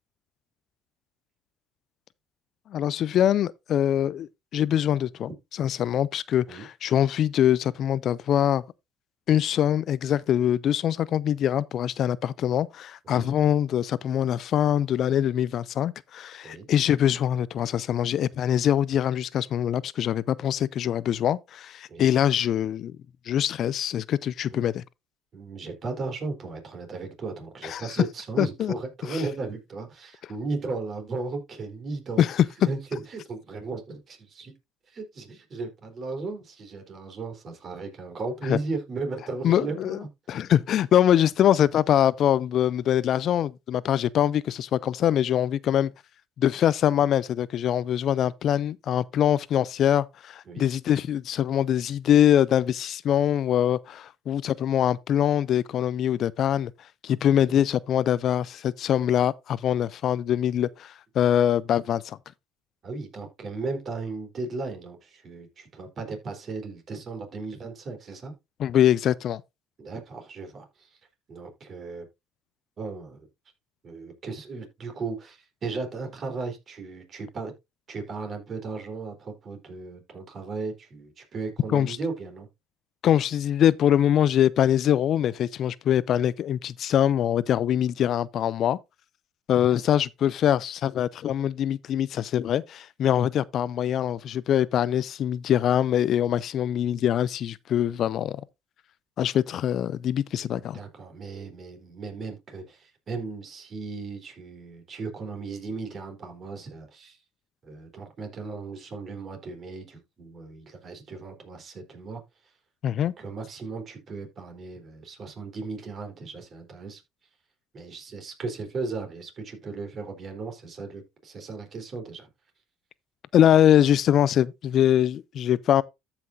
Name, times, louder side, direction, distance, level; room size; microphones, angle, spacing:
voice 1, 2.7-5.3 5.6-8.6 9.3-23.0 23.3-24.8 27.6-27.8 28.4-28.7 29.1-29.2 32.2-32.4 38.5-38.6 39.4-40.0 40.3-45.9 46.4-56.7 57.0-62.2 68.6-69.4 81.7-82.0 83.0-88.8 89.5-98.4 99.2-100.8 112.8-113.1 123.3-125.8, left 10 dB, 55° left, 0.4 m, -23 dB
voice 2, 25.3-32.2 32.7-34.5 34.9-40.1 50.5-50.7 57.4-57.6 62.8-68.3 69.8-71.0 71.3-72.1 72.8-73.3 73.8-77.5 77.9-82.5 89.7-90.0 100.4-107.2 107.6-112.2 112.9-117.0 117.7-122.3, right 3 dB, 40° right, 3.8 m, -36 dB
13.5 x 5.8 x 2.6 m
supercardioid pair, 100°, 0 cm